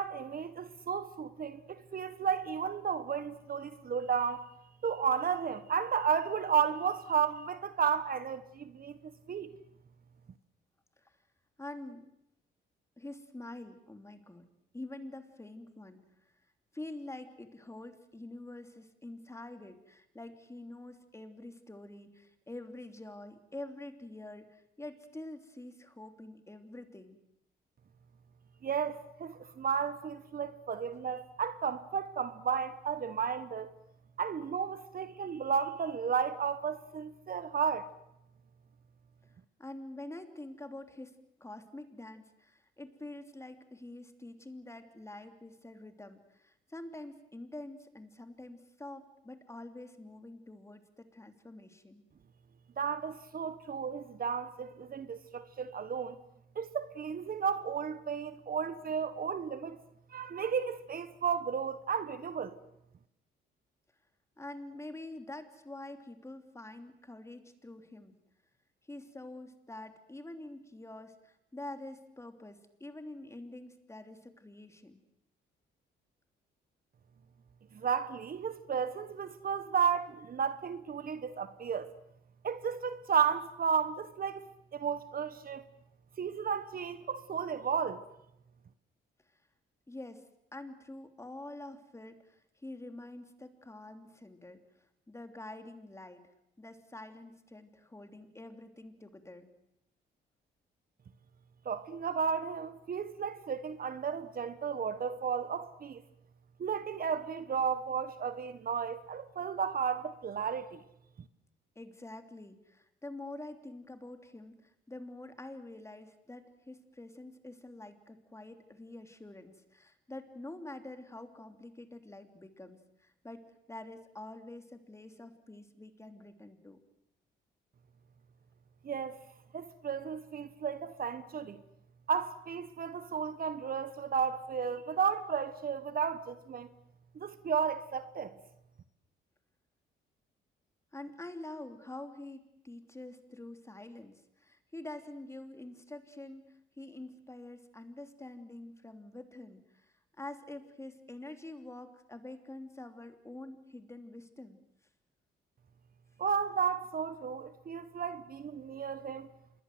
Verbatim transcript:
That image is so soothing. It feels like even the wind slowly slowed down to honor him, and the earth would almost hum with the calm energy beneath his feet. And his smile, oh my god, even the faint one, feel like it holds universes inside it, like he knows every story, every joy, every tear, yet still sees hope in everything. Yes, his smile feels like forgiveness and comfort combined, a reminder, and no mistake can block the light of a sincere heart. And when I think about his cosmic dance, it feels like he is teaching that life is a rhythm, sometimes intense and sometimes soft, but always moving towards the transformation. That is so true. His dance it isn't destruction alone. It's the cleansing of old pain, old fear, old limits, making space for growth and renewal. And maybe that's why people find courage through him. He shows that even in chaos there is purpose, even in endings there is a creation. Exactly. His presence whispers that nothing truly disappears. It's just a chance form, just like emotional shift, season and change, or soul evolve. Yes, and through all of it, he remains the calm center, the guiding light, the silent strength holding everything together. Talking about him feels like sitting under a gentle waterfall of peace, letting every drop wash away noise and fill the heart with clarity. Exactly. The more I think about him, the more I realize that his presence is a, like a quiet reassurance that no matter how complicated life becomes, but there is always a place of peace we can return to. Yes, his presence feels like a sanctuary, a space where the soul can rest without fear, without pressure, without judgment, just pure acceptance. And I love how he teaches through silence. He doesn't give instruction, he inspires understanding from within, as if his energy walks awakens our own hidden wisdom. Well, that's so true. It feels like being near him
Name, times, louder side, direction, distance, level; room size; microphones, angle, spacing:
voice 1, 0.0-4.5 4.8-9.0 9.3-9.5 28.6-33.7 34.2-37.9 52.8-56.2 56.5-59.8 60.1-62.6 77.7-81.9 82.4-84.4 84.7-85.6 86.2-88.0 101.6-106.0 106.6-110.8 128.8-129.2 129.5-131.6 132.1-136.7 137.1-138.4 156.2-159.3, right 7 dB, 45° right, 1.3 m, -33 dB
voice 2, 11.6-12.1 13.0-14.5 14.7-16.1 16.7-27.2 39.6-52.0 64.4-68.2 68.9-75.0 89.9-90.2 90.5-94.6 95.1-96.3 96.6-99.5 111.7-126.8 140.9-154.6, left 2 dB, 15° left, 3.1 m, -47 dB
27.0 x 22.0 x 7.9 m
cardioid pair, 90°, 20 cm